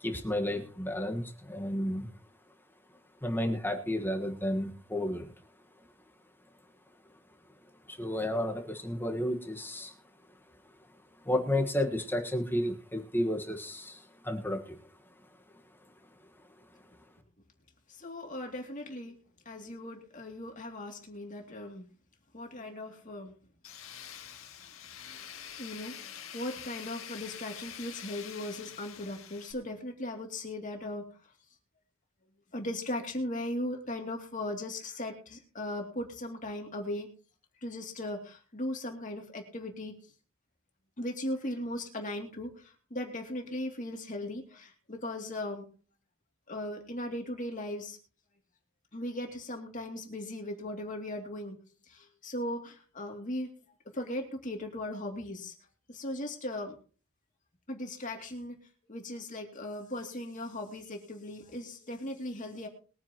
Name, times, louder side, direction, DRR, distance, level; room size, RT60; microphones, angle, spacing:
voice 1, 0.0-2.1 3.2-5.3 7.9-9.9 11.2-14.8, left 1 dB, 10° left, 3 dB, 1.4 m, -32 dB
voice 2, 17.9-19.1 19.4-21.8 22.3-23.3 24.2-24.3 24.9-25.2 25.6-31.0 32.5-37.1 37.6-39.9 41.0-45.7 46.5-48.0 48.9-51.6 51.9-53.5 53.9-55.5 55.9-56.8 57.7-58.6 58.9-62.7, left 1 dB, 40° left, 2 dB, 2.7 m, -38 dB
Tools, 23.6-29.5, left 9 dB, 85° left, 2.0 m, -46 dB
21.5 x 9.6 x 3.0 m, 0.38 s
head